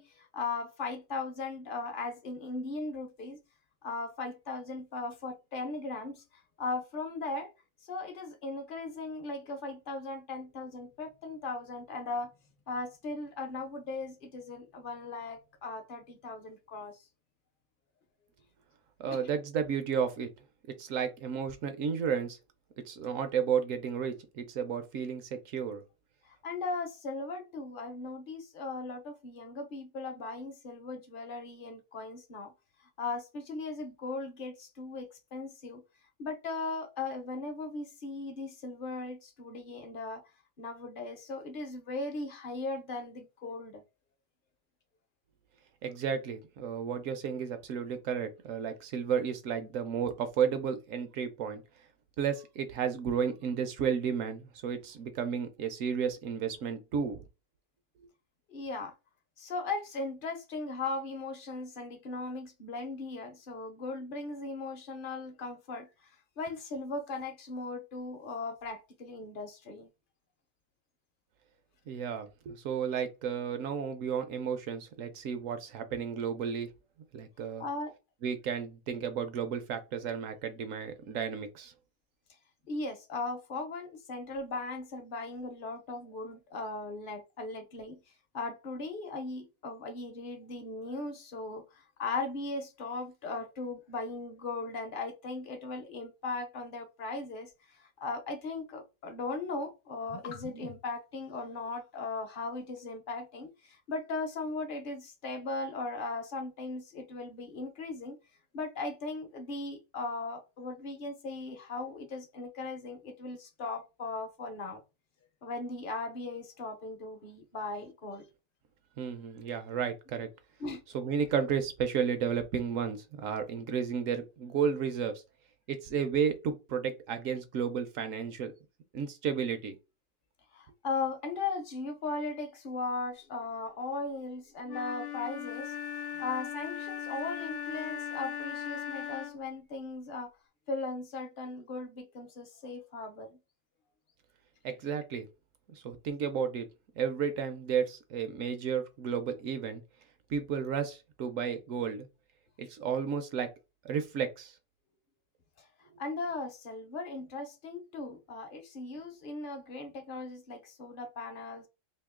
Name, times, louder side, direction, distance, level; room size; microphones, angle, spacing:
voice 1, 0.0-3.4 3.8-6.2 6.6-7.5 7.8-12.3 12.7-17.0 19.1-19.2 26.4-32.5 33.0-35.8 36.2-40.2 40.6-43.8 58.5-58.9 59.4-65.9 66.4-69.9 77.6-77.9 82.7-88.0 88.3-108.2 108.5-114.8 115.4-118.2 120.6-120.8 130.5-135.8 136.2-140.3 140.7-143.4 155.6-155.7 156.0-161.7, left 3 dB, 50° left, 0.6 m, -38 dB
voice 2, 19.0-20.3 20.8-22.4 22.9-25.8 45.8-51.6 52.2-57.2 71.9-76.7 77.1-77.6 78.2-81.7 119.0-120.3 120.9-125.2 125.7-128.5 128.9-129.7 144.6-145.3 145.7-146.7 147.0-149.8 150.3-152.1 152.6-153.5 153.8-154.5, right 7 dB, 70° right, 0.9 m, -32 dB
Wind instrument woodwind instrument, 134.6-139.5, left 10 dB, 80° left, 1.1 m, -38 dB
2.9 x 2.6 x 3.5 m
omnidirectional pair, 1.6 m